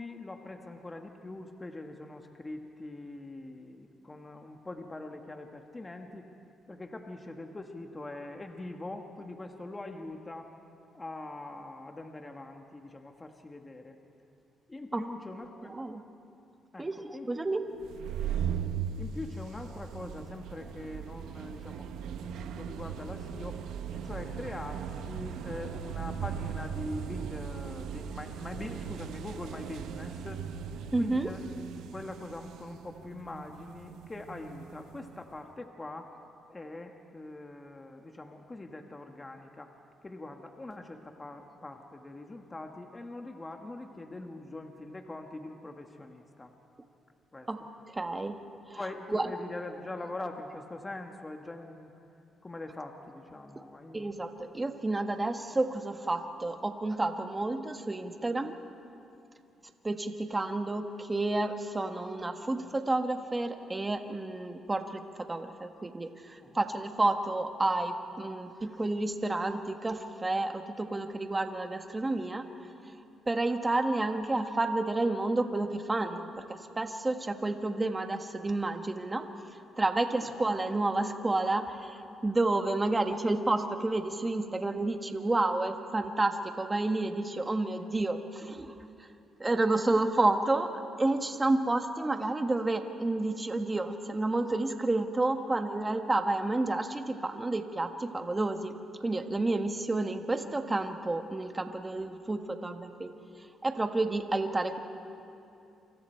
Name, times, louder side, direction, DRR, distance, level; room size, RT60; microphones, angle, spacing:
voice 1, 0.0-6.3 6.7-10.5 10.9-14.0 14.7-15.8 16.7-17.4 19.0-21.9 22.1-23.6 23.9-30.5 31.0-31.5 31.9-36.1 36.5-39.7 40.0-46.5 47.3-47.5 48.8-51.9 52.4-54.1 66.4-66.7 91.4-91.5, left 2 dB, 20° left, 4 dB, 1.4 m, -43 dB
voice 2, 15.7-16.0 16.8-17.7 30.9-31.3 47.5-47.6 47.9-48.4 48.7-48.8 49.1-49.3 53.9-58.5 59.8-65.0 65.3-72.4 73.3-79.3 79.8-88.7 89.4-98.8 99.0-103.1 103.6-104.8, right 2 dB, 20° right, 6 dB, 1.4 m, -30 dB
sound 1, 17.8-35.2, right 7 dB, 85° right, 1.1 m, -38 dB
28.0 x 25.5 x 4.5 m, 2.6 s
cardioid pair, 90°, 0 cm